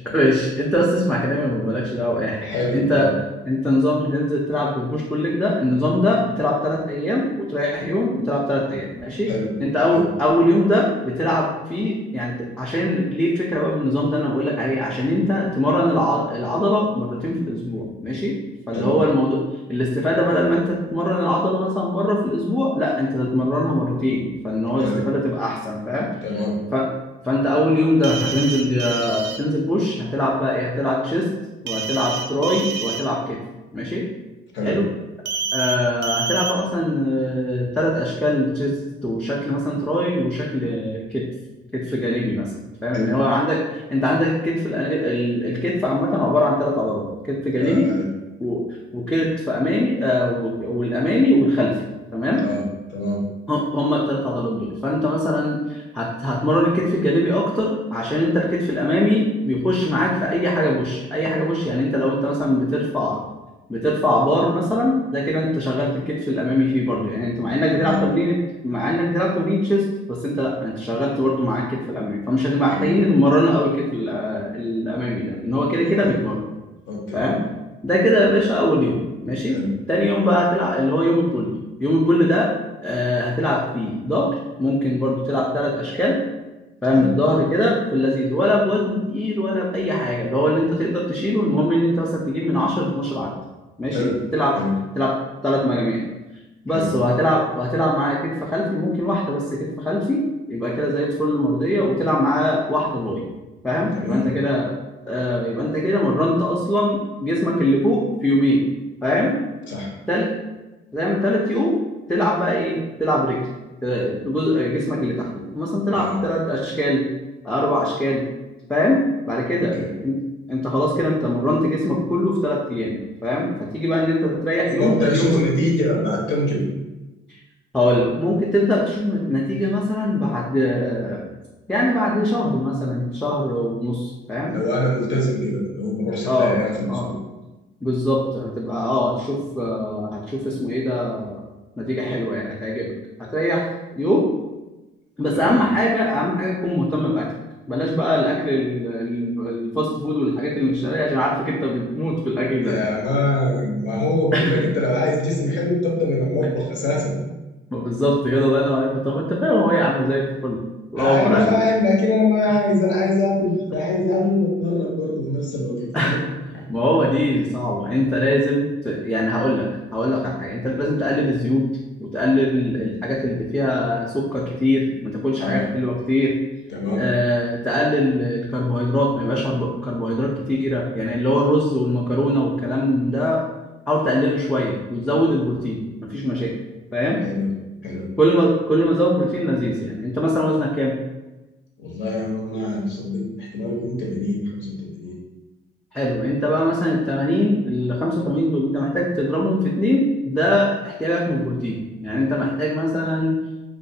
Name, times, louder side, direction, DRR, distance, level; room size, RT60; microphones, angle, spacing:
voice 1, 0.0-3.1 3.4-9.3 9.6-18.4 18.7-19.4 19.7-26.1 26.7-26.9 27.2-31.3 31.6-33.4 33.7-34.1 34.6-34.9 35.5-41.3 41.7-42.5 42.8-47.9 48.4-48.6 48.9-51.8 52.1-52.4 53.5-63.2 63.7-76.4 77.1-77.4 77.8-79.6 79.9-82.5 82.8-86.2 86.8-93.3 93.8-94.6 95.0-95.1 95.4-96.0 96.7-103.2 103.6-104.7 105.1-108.7 109.0-109.4 110.1-110.3 110.9-111.8 112.1-113.5 113.8-117.1 117.4-118.2 118.7-119.8 120.0-120.2 120.5-125.4 127.7-131.3 131.7-134.6 136.3-136.6 136.9-137.1 137.8-141.4 141.8-142.9 143.2-143.7 144.0-144.3 145.2-147.3 147.7-152.8 154.3-154.7 157.7-160.6 160.9-161.5 165.9-166.2 166.7-171.7 172.0-176.3 176.9-183.4 183.9-186.5 186.9-187.2 188.2-191.0 193.9-194.0 195.9-203.4, left 1 dB, 5° left, -4 dB, 0.4 m, -21 dB
voice 2, 2.4-3.1 9.3-9.5 9.9-10.1 18.7-19.0 24.8-25.0 26.2-26.6 34.5-34.8 42.9-43.2 47.6-48.0 52.4-52.6 52.9-53.2 67.7-68.0 72.7-72.9 75.8-76.0 76.9-77.2 79.5-79.7 86.9-87.1 93.9-94.2 94.6-94.7 96.7-96.9 103.9-104.3 109.7-109.9 115.9-116.2 119.5-119.9 124.7-126.6 134.5-137.2 145.3-145.6 152.6-157.1 161.0-166.2 166.5-166.6 175.4-175.7 176.7-177.1 187.2-187.5 187.8-188.1 191.8-195.2, left 2 dB, 70° left, -1 dB, 0.7 m, -23 dB
sound 1, 28.0-29.4 31.7-33.0 35.3-35.7 36.0-36.5, right 6 dB, 65° right, 0.4 m, -27 dB
2.5 x 2.3 x 2.7 m, 1.1 s
cardioid pair, 90°, 20 cm